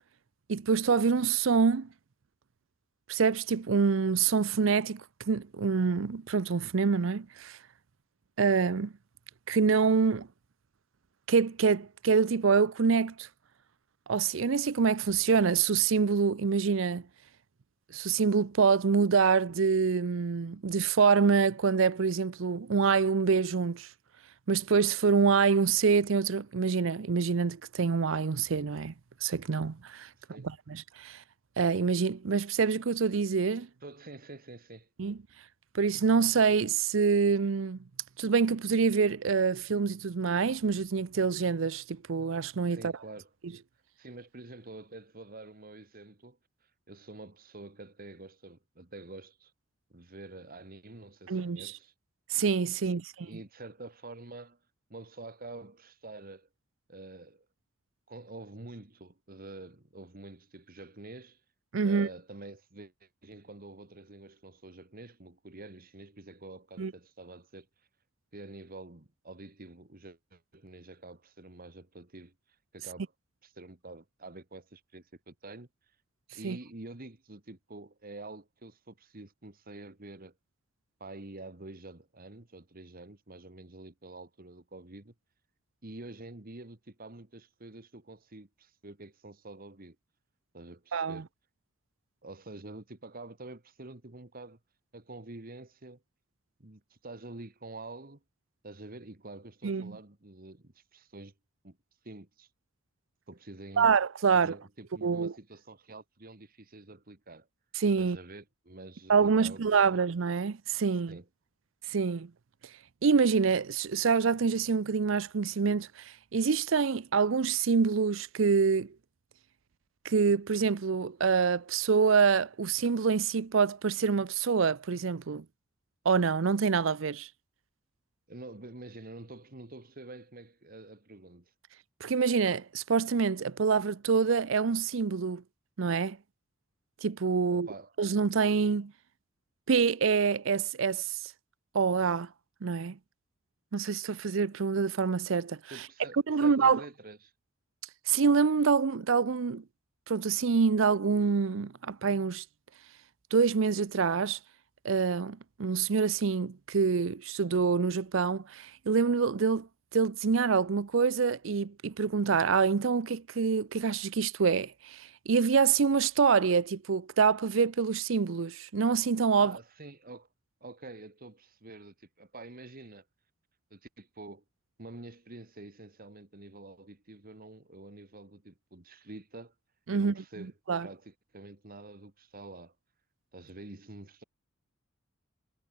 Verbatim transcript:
e depois estou a ouvir um som, percebes? Tipo um som fonético, que, um, pronto, um fonema, não é? Uh, que não. Que é, que, é, que é do tipo, ou eu conecto, ou se, eu nem sei como é que funciona, se o símbolo, imagina, se o símbolo pode mudar de, de forma quando é, por exemplo, um A e um B juntos, mas depois se for um A e um C tem outro, imagina, imaginando que tem um A e um C, não é? Sei que não, que não vai, mas, uh, imagina, mas percebes o que eu estou a dizer? Tô- Sim, sim, sim, sim. Sim. Por isso não sei se. Tudo bem que eu poderia ver uh, filmes e tudo mais, mas eu tinha que ter legendas, tipo, acho que não ia estar Sim, a claro. conseguir. Sim, mas por exemplo, eu até te vou dar o meu exemplo. Eu sou uma pessoa que até gosta, até gosto de ver anime, não sei se Animes. conheces. Sim, sim, sim. E de certa forma, uma pessoa acaba por estar. eh, com- houve muito, de, houve muito tipo japonês. Uhum, eh, também se vê de vez em quando houve outras línguas que não são o japonês, como o coreano e o chinês, por isso é que eu há bocado até te estava a dizer que a nível auditivo o japonês acaba por ser o mais apelativo, que acaba sim, por ser um bocado a ver com essa experiência que eu tenho. sim. E, e eu digo-te, tipo, é algo que eu, se for preciso, comecei a ver pá, aí há dois a- anos ou três anos, mais ou menos ali pela altura do Covid. E hoje em dia, do tipo, há muitas coisas que eu consigo perceber o que é que são só de ouvido. Estás a Uau. perceber? Ou seja, do tipo, acaba também por ser um tipo um bocado a convivência de tu estás ali com algo, estás a ver? E claro que eu estou a Sim. falar de, de expressões simples, se eu preciso em, Claro, claro. em, tipo, numa Tipo, situação real, seriam difíceis de aplicar, sim. estás a ver? Mas Algumas acaba por ser, palavras, não é? Sim, sim. sim. E imagina, já, já que tens assim um bocadinho mais de conhecimento, existem alguns símbolos que, que, por exemplo, a pessoa, o símbolo em si pode parecer uma pessoa, por exemplo, ou não, não tem nada a ver. Eu não- imagina, eu não estou não estou a perceber bem como é que a, a pergunta. Porque imagina, supostamente a palavra toda é um símbolo, não é? Tipo, Opa, eles não têm P E S S O A, não é? Não sei se estou a fazer a pergunta da forma certa. tipo, É que eu cer- lembro-me de certas algo. letras. Sim, lembro-me de algum, de algum. Pronto, assim, de algum. Há pá, aí uns dois meses atrás, ah, um senhor assim que estudou no Japão, eu lembro-me dele, dele desenhar alguma coisa e, e perguntar: Ah, então o que é que, o que é que achas que isto é? E havia assim uma história, tipo, que dava para ver pelos símbolos, não assim tão óbvio. Ah, sim, o- ok, eu estou a perceber. Do tipo, epá, imagina, do tipo, uma minha experiência é essencialmente a nível auditivo, eu não, eu a nível do tipo de escrita, eu não Uhum, percebo claro. praticamente nada do que está lá. Estás a ver? Isso me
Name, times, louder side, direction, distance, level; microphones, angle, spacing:
voice 1, 0.5-1.9 3.1-7.6 8.4-8.9 9.5-10.3 11.3-13.3 14.1-17.0 17.9-23.9 24.5-28.9 29.2-30.1 30.4-31.2 31.6-33.7 35.0-35.2 35.8-37.8 38.2-42.9 51.3-51.7 52.3-53.0 61.7-62.1 66.8-66.9 76.4-76.6 90.9-91.2 99.6-99.9 103.8-104.5 105.0-105.3 107.8-108.2 109.1-111.2 111.9-112.3 113.0-118.9 120.0-125.4 126.1-127.3 132.0-135.4 135.8-136.2 137.0-137.7 138.0-138.9 139.7-141.2 141.7-142.3 142.6-142.9 143.7-145.6 146.3-146.8 148.1-149.6 150.1-152.4 153.3-154.4 154.8-159.7 159.9-169.6 179.9-180.1 180.7-180.9, right 5 dB, 65° right, 0.5 m, -26 dB
voice 2, 30.1-30.5 33.8-34.9 42.7-43.3 44.0-46.4 46.9-49.5 49.9-51.9 52.8-54.6 54.9-56.5 56.9-57.5 58.1-61.4 61.8-67.7 68.3-72.3 72.7-73.1 73.4-75.7 76.3-80.3 81.0-85.1 85.8-90.0 90.5-91.3 92.2-94.6 94.9-96.0 96.6-98.2 98.6-101.3 101.6-101.8 102.0-102.5 103.3-103.9 104.3-107.5 108.0-109.1 109.4-110.0 111.1-111.3 128.3-131.5 137.4-138.0 145.7-147.3 169.4-170.3 170.6-173.1 173.7-174.4 174.8-179.5 179.9-180.5 180.8-182.7 183.3-184.2, right 2 dB, 45° right, 1.9 m, -47 dB
head